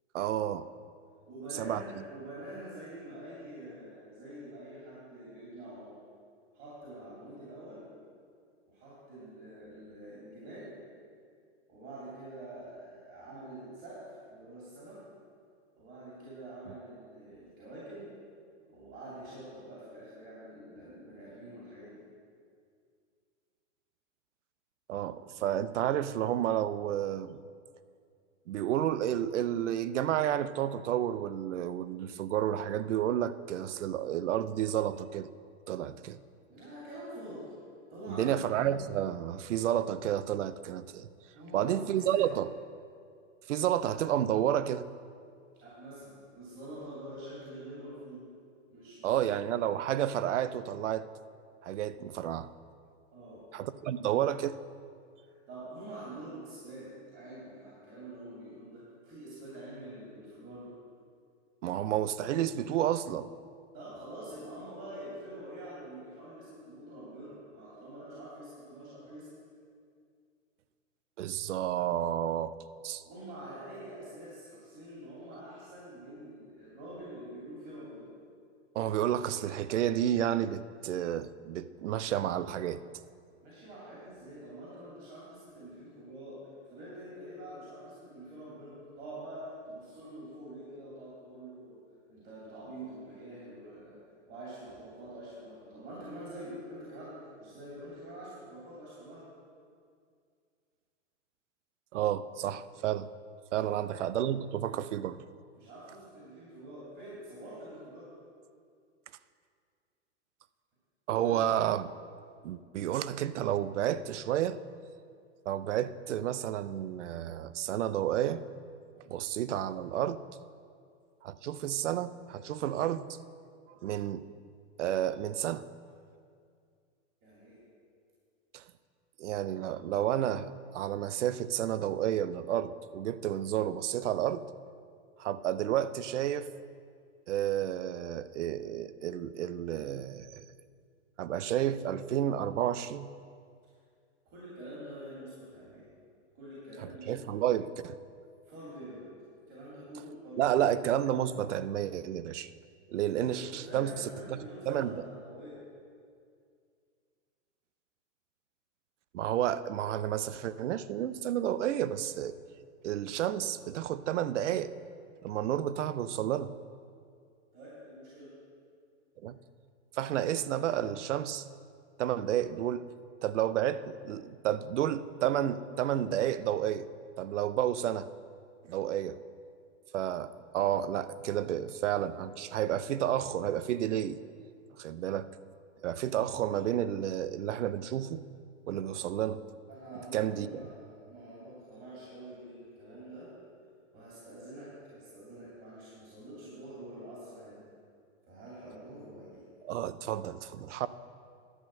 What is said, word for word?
اه. سبعة. وبناها زي ما اي زي ما اي حد بيبني عمارة. حط العمود الاول، وحط ال- ال- الجناب، وبعد كده عمل السقف اللي هو السماء، وبعد كده عمل ال- الكواكب، وقعد يشطب بقى في الاخر يعمل ال- البني ادمين والحاجات دي. اه، فانت عارف اللي هم لو بيقولوا ال- ال- الجماعة يعني بتوع التطور وال- والانفجار والحاجات، بيقول لك اصل ال- الارض دي زلطة كده، طلعت كده. لا كلام فاضي. الدنيا طلع. فرقعت، ففي زلطة كده طلعت كانت. هم وبعدين طلعوا في ازاي؟ زلطة في زلطة هتبقى مدورة كده. أه، مثلا الزلطة ده شكل غير مفهوم، مش اه، مش يعني أنا لو حاجة فرقعت وطلعت حاجات مفرقعة اه. هتطلع مدورة كده. طب هم عندهم اثبات علمي على الكلام اللي هم بيقولوه ده؟ في اثبات علمي للانفجار ده؟ ما هم مستحيل يثبتوه أصلا. طب خلاص، يبقى هم بقى يقفلوا ايه عند ان الحوادث بتموت ربنا، ما طالما ده مش عارف يثبت وده مش عارف يثبت. بالظبط. هم على اي اساس حاسين ان هم احسن من الراجل اللي بيقولوا فيه ربنا؟ هو بيقول لك أصل الحكاية دي يعني بت بتمشي مع الحاجات. ماشي مع الحاجات ازاي طالما انت ما انتش عارف تثبت ان في انفجار؟ فضلت انت ايه بقى مش عارف تثبت ان في ربنا، تقعد بقى تبص له من فوق ليه كده وتقعد تقول له انت انت عبيط وانت جاهل و... وعايش في خرافات وعايش في وهم. طب ما انت كمان زيه، انت كمان مش زيه، انت كمان عايش في خرافات وعايش في وهم. اه، صح فعلا. فعلا عندك حق، ده اللي أنا كنت بفكر فيه برضه. مش عارف تثبت ان في انفجار، فين صورت الانفجار؟ هو بيقول لك أنت لو بعدت شوية، لو بعدت مثلا آه، سنة ضوئية، بصيت على الأرض، هتشوف السنة هتشوف الأرض من آه، من سنة. يعني ايه؟ يعني لو لو أنا على مسافة سنة ضوئية من الأرض وجبت منظار وبصيت على الأرض، هبقى دلوقتي شايف آه، آه، ال ال آه، هبقى شايف ألفين وأربعة وعشرين. كل الكلام ده غير مثبت علميا. كل الكلام هبقى ده شايفها لايف كده. فان ثيوري، الكلام ده كله لا لا، فرضيات. الكلام ده مثبت علميا يا باشا. ليه؟ لأن ازاي الشمس احنا بتاخد داخلين في ثمانية. حلقة ضوئية؟ ما هو ما هو احنا ما سافرناش مليون سنة ضوئية، بس الشمس بتاخد ثمانية دقايق لما النور بتاعها بيوصل لنا. طيب ايه المشكلة؟ تمام؟ فاحنا قسنا بقى الشمس ثمانية دقايق دول. طب لو بعت طب دول ثمانية ثمانية دقايق ضوئية. طب لو بقوا سنة ضوئية، فا اه لا كده ب- فعلا هنش- هيبقى في تأخر، هيبقى في ديلي. واخد بالك؟ هيبقى في تأخر ما بين ال- اللي احنا بنشوفه واللي بيوصل لنا. انا كام عامة دقيقة. ما ما بقتنعش قوي بالكلام ده، وهستأذنك هستأذنك معلش، ما صليتش ظهر والعصر هيبقى، فهلحق الظهر واجيلك. اه، اتفضل اتفضل.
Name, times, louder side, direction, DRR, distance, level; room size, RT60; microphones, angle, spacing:
voice 1, 0.1-0.7 1.5-1.8 24.9-27.4 28.5-35.3 35.7-36.2 38.1-41.1 41.5-42.5 43.5-44.8 49.0-51.1 51.6-52.5 53.5-54.6 61.6-63.3 71.2-72.5 72.8-73.0 78.7-82.8 101.9-103.1 103.5-105.2 111.1-111.9 112.4-114.6 115.5-118.4 119.1-120.2 121.2-123.1 123.8-124.3 124.8-125.6 128.5-128.6 129.2-134.4 135.2-136.5 137.3-140.5 141.2-143.1 147.1-148.0 150.4-152.5 152.9-154.4 154.7-155.0 159.1-162.4 162.8-164.7 165.2-166.5 169.2-169.4 169.9-171.5 172.0-172.9 173.2-176.9 177.2-178.1 178.7-179.2 179.9-184.2 184.8-185.3 185.8-188.2 188.7-189.4 190.1-190.6 199.6-200.9, right 11 dB, 75° right, 16 dB, 0.6 m, -31 dB
voice 2, 1.3-5.9 6.5-7.9 8.7-10.7 11.7-15.0 15.7-18.1 18.7-22.0 36.5-37.5 37.9-38.4 41.3-42.3 45.6-48.2 48.7-49.1 53.1-53.4 55.2-60.7 63.7-69.3 73.0-78.1 83.4-91.8 92.1-94.0 94.3-99.2 103.6-103.8 105.5-108.1 111.2-111.4 127.2-127.6 144.2-145.9 146.3-147.1 148.4-149.0 149.5-150.6 153.1-155.6 167.5-168.3 189.7-193.3 193.9-197.7 198.3-199.5, right 1 dB, 35° right, -7 dB, 2.9 m, -46 dB
11.0 x 5.8 x 7.4 m, 2.2 s
hypercardioid pair, 140°, 36 cm